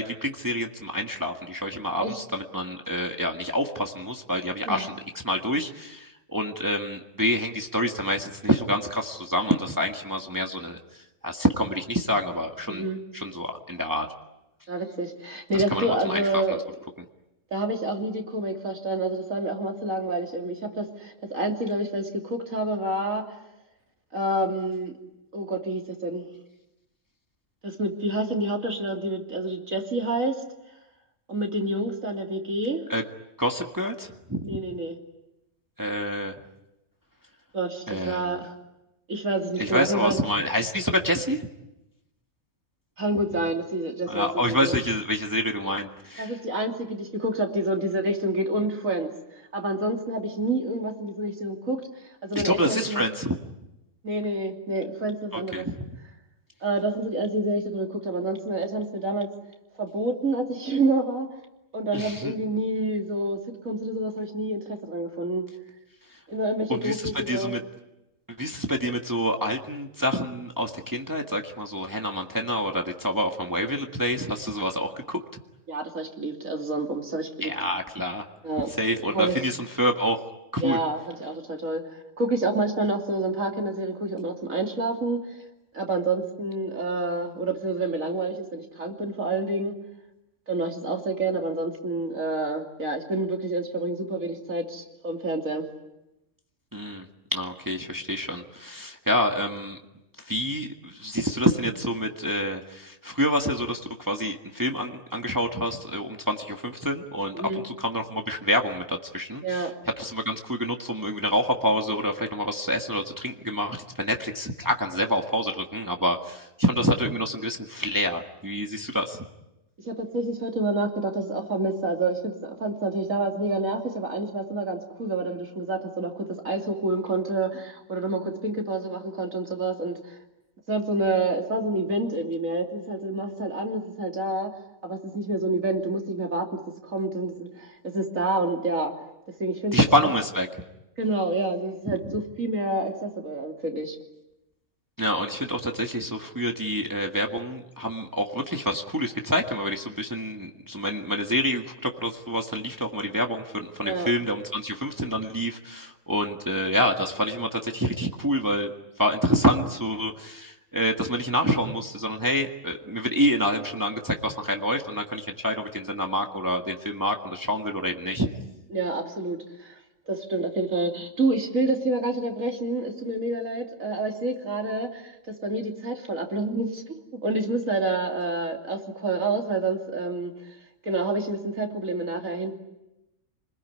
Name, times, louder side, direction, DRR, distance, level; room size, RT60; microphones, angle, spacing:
voice 1, 0.0-4.9 5.1-10.8 11.2-12.8 13.1-14.1 15.5-16.2 16.5-16.6 32.9-33.0 33.4-34.6 35.8-36.3 37.9-38.3 39.6-41.4 44.1-46.3 52.4-53.4 55.3-55.6 61.9-62.3 66.7-67.6 68.4-75.2 77.4-78.3 78.8-80.2 80.5-80.8 96.7-97.1 97.3-99.8 100.3-109.7 110.0-119.2 139.7-140.5 141.9-142.0 145.0-158.7 159.0-168.3, equal, 15° right, 3 dB, 1.7 m, -27 dB
voice 2, 12.7-13.0 14.7-16.6 17.5-23.3 24.1-24.9 25.3-26.3 27.6-30.4 31.3-32.8 34.4-35.0 37.5-38.5 39.1-40.2 43.0-44.8 46.2-49.1 49.5-51.8 52.2-53.0 54.0-55.7 56.6-59.3 59.8-61.3 61.7-65.5 66.3-67.5 75.7-77.5 78.4-78.7 79.0-79.4 80.6-85.4 85.7-89.8 90.5-95.7 107.3-107.7 109.4-109.7 119.8-130.2 130.7-134.5 134.8-138.9 139.4-139.8 141.0-144.0 153.8-154.1 168.7-169.8 170.1-180.6 180.8-182.6, right 2 dB, 85° right, 2 dB, 3.4 m, -28 dB
28.5 x 21.0 x 9.7 m, 0.94 s
omnidirectional pair, 1.4 m